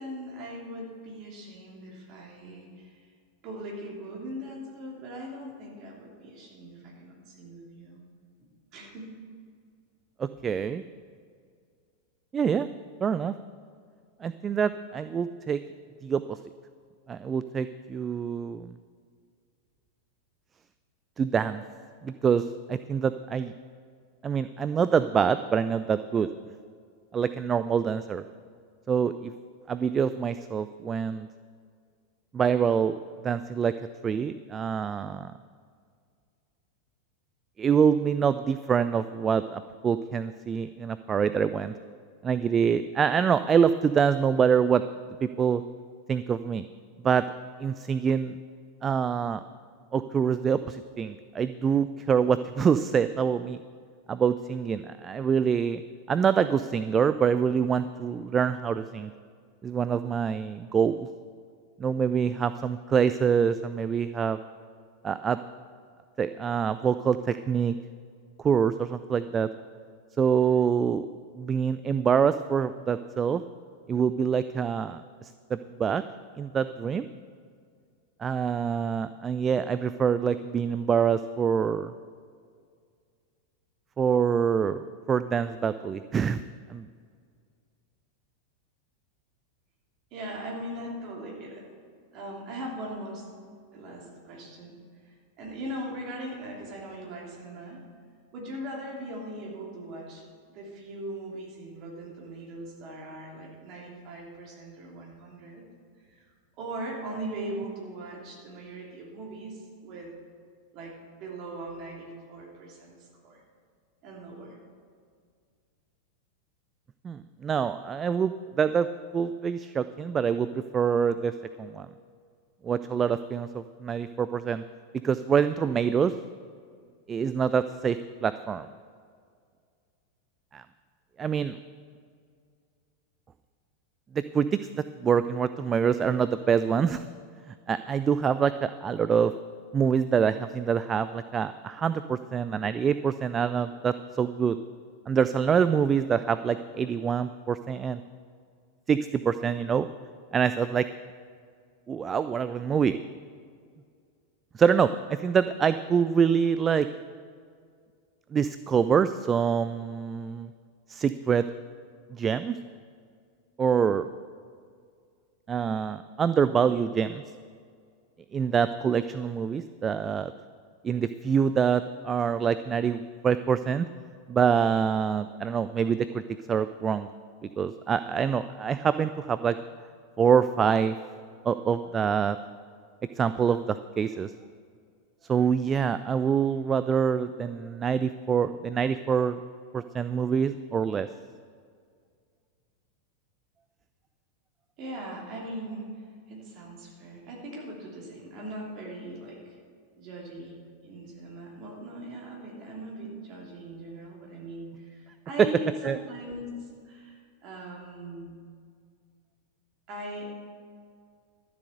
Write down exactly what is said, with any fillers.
then I would be ashamed if I publicly wrote in that too, but I don't think I would be ashamed if I cannot sing with you. Okay. Yeah, yeah. Fair enough. I think that I will take the opposite. I will take you to dance because I think that I, I mean, I'm not that bad, but I'm not that good. I'm like a normal dancer. So if a video of myself went viral dancing like a tree, uh, it will be not different of what a people can see in a party that I went. And I get it. I, I don't know. I love to dance no matter what the people think of me. But in singing, uh, occurs the opposite thing. I do care what people say about me about singing. I really, I'm not a good singer, but I really want to learn how to sing. It's one of my goals. You know, maybe have some classes and maybe have a, a, te- a vocal technique course or something like that. So being embarrassed for that self, it will be like a step back in that dream. Uh, and yeah, I prefer like being embarrassed for for for dance badly. Um, Yeah, I mean, I totally get it. Um, I have one most last question. And, you know, regarding, because I know you like cinema, would you rather be only able to watch the few movies in Rotten Tomatoes that are like ninety-five percent or one hundred, or only be able to watch the majority of movies with like below a ninety-four percent score and lower? hmm, no, I will that that will be shocking, but I will prefer the second one. Watch a lot of films of ninety-four percent because Rotten Tomatoes is not a safe platform. Um, I mean, the critics that work in Rotten Tomatoes are not the best ones. I, I do have like a, a lot of movies that I have seen that have like a one hundred percent and ninety-eight percent are not that so good. And there's a lot of movies that have like eighty-one percent, sixty percent, you know? And I thought like, wow, what a great movie. So I don't know. I think that I could really like discover some secret gems or uh, undervalued gems in that collection of movies that in the few that are like ninety-five percent, but I don't know, maybe the critics are wrong because i, I know I happen to have like four or five of, of that example of the cases. So yeah, I will rather the ninety-four the ninety-four percent movies or less. Yeah, I mean, it sounds fair. I think I would do the same. I'm not very like judgy in cinema. Well, no, yeah, a bit. I'm a bit judgy in general, but I mean, I sometimes um I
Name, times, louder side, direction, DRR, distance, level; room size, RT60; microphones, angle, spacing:
voice 1, 0.0-3.1 3.4-8.0 8.7-9.1 90.1-91.7 92.1-93.2 93.7-94.8 95.0-97.8 98.3-100.2 100.5-105.6 106.0-106.2 106.6-110.1 110.7-113.4 114.0-114.6 194.8-195.8 196.3-199.6 200.0-200.6 200.8-208.3 209.9-210.3, right 1 dB, 40° right, -2 dB, 3.0 m, -40 dB
voice 2, 10.2-10.8 12.3-12.7 13.0-13.3 14.2-15.6 16.0-16.4 17.1-18.7 21.2-21.6 22.0-23.5 24.2-26.3 27.1-28.2 28.9-29.3 29.7-31.3 32.3-33.0 33.2-33.7 34.0-35.3 37.6-41.7 42.2-44.8 45.2-45.6 46.1-46.6 47.0-47.3 47.6-48.4 48.8-49.4 49.9-53.6 54.1-55.8 56.1-59.1 59.6-61.1 61.8-64.4 65.0-65.4 66.2-67.8 68.4-69.5 70.2-71.1 71.4-73.4 73.9-76.0 76.4-77.1 78.2-81.9 84.0-86.4 86.7-86.9 117.0-118.9 119.1-120.5 120.7-121.9 122.6-124.6 125.0-126.1 127.1-128.7 130.5-130.6 131.2-131.6 134.1-137.0 137.7-139.3 139.7-144.6 145.1-148.0 148.9-149.9 150.3-150.9 151.9-153.0 154.5-156.9 158.3-160.5 160.9-161.5 162.1-162.6 163.6-164.1 165.5-167.2 168.3-170.3 170.8-173.9 174.3-176.2 176.5-177.1 177.6-179.6 180.2-180.9 181.4-182.4 183.2-184.3 185.3-189.4 189.7-191.1 205.4-205.5 205.8-206.0, right 7 dB, 20° right, 12 dB, 0.3 m, -25 dB
12.5 x 7.6 x 6.6 m, 2.1 s
figure-of-eight pair, 90°, 0 cm